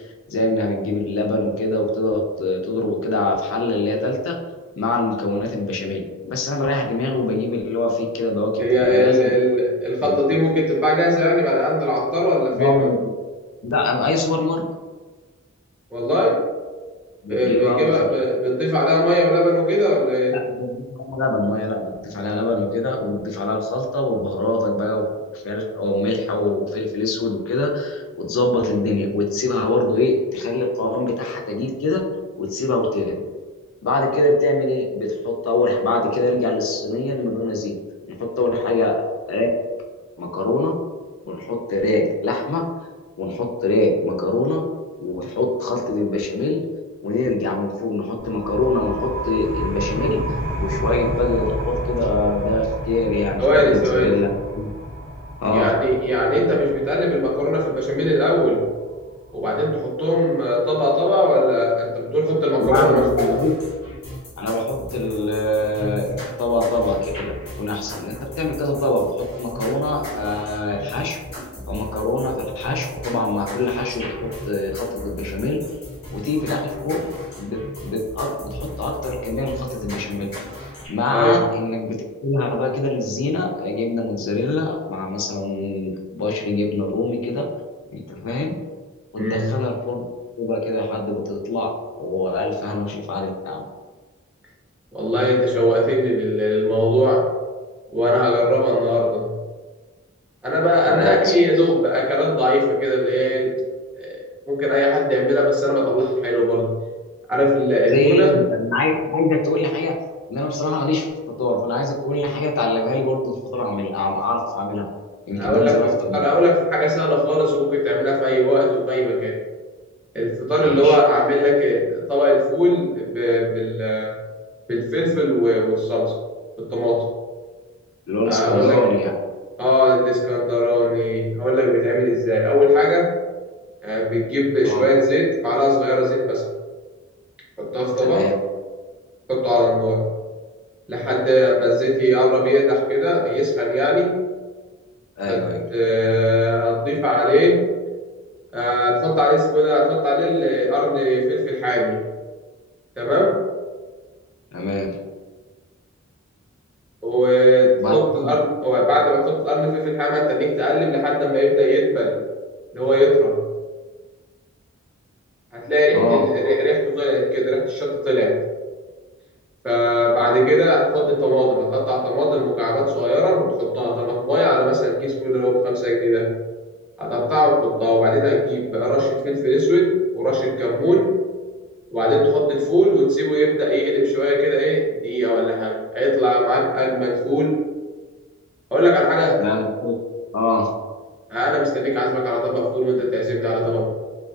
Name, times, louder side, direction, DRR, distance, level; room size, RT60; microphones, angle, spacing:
voice 1, 0.3-4.4 4.8-8.6 8.9-9.3 10.0-10.1 12.5-13.1 13.6-14.6 17.2-18.1 20.3-32.0 32.4-33.2 33.8-37.8 38.1-39.0 39.3-39.5 40.2-40.8 41.2-42.7 43.2-44.6 45.0-46.6 47.0-50.2 50.6-54.7 55.4-55.7 62.6-63.5 64.4-69.1 69.4-71.2 71.7-75.6 76.1-77.1 77.4-80.3 80.9-82.0 82.2-87.5 87.9-88.6 89.1-90.0 90.4-91.7 92.0-93.6 100.9-101.3 107.8-110.0 110.3-111.1 111.4-114.9 115.3-116.2 120.5-121.0 128.1-129.1 134.6-134.9 138.0-138.4 145.2-145.7 154.5-155.0 157.8-158.3 165.9-166.2 189.4-190.0 190.3-190.7, left 2 dB, 70° left, 2 dB, 0.4 m, -23 dB
voice 2, 8.6-12.9 15.9-16.5 17.3-20.4 53.4-54.2 55.5-58.7 59.3-63.4 81.1-81.4 89.2-89.5 94.9-97.4 97.9-99.3 100.4-103.6 103.9-104.2 104.5-106.7 107.3-108.4 115.3-119.4 120.1-124.2 124.7-126.1 126.6-127.0 128.2-128.9 129.6-133.1 133.8-136.4 137.6-138.3 139.3-140.1 140.9-144.2 145.2-145.4 145.7-147.7 148.5-152.0 153.0-153.4 157.0-162.2 162.7-163.4 165.5-168.4 169.6-176.3 177.0-181.2 181.9-187.7 188.7-189.4 191.3-193.9, left 1 dB, 5° right, -5 dB, 0.5 m, -19 dB
sound 1, 48.2-59.6, equal, 70° right, 1.1 m, -30 dB
sound 2, 62.6-80.9, equal, 25° left, 1.2 m, -35 dB
2.4 x 2.2 x 2.3 m, 1.3 s
head